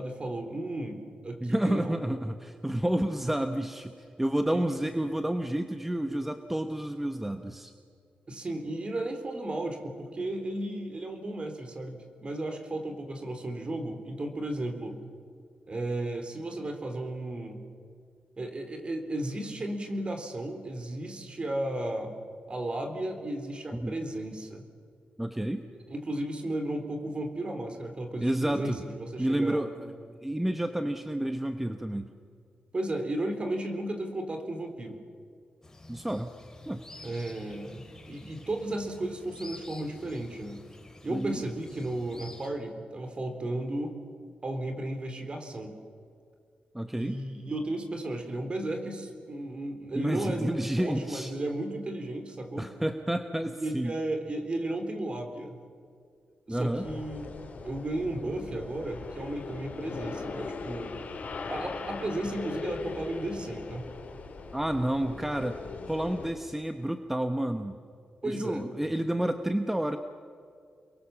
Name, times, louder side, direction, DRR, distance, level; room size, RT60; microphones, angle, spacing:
voice 1, 0.0-2.0 4.5-4.7 8.3-15.0 15.7-17.6 18.4-22.2 22.5-24.7 25.9-29.7 32.7-35.0 37.0-40.6 41.0-43.9 44.4-45.7 46.9-52.7 53.5-55.6 56.5-57.3 57.6-60.9 61.5-63.9 68.2-68.7, right 1 dB, 35° right, 5 dB, 4.0 m, -34 dB
voice 2, 1.4-7.7 23.7-24.0 25.2-25.7 28.2-28.8 29.2-30.0 30.2-32.1 35.9-36.3 36.7-36.8 41.1-41.4 46.7-47.2 49.9-51.3 52.6-53.9 56.5-56.9 64.5-65.6 65.9-67.8 68.2-70.0, right 1 dB, 10° right, 7 dB, 1.2 m, -30 dB
sound 1, 35.6-42.5, left 2 dB, 15° left, 4.0 m, -50 dB
sound 2, 56.7-66.3, left 4 dB, 60° left, 3.6 m, -39 dB
29.5 x 22.5 x 7.4 m, 2.3 s
wide cardioid pair, 115°, 3 cm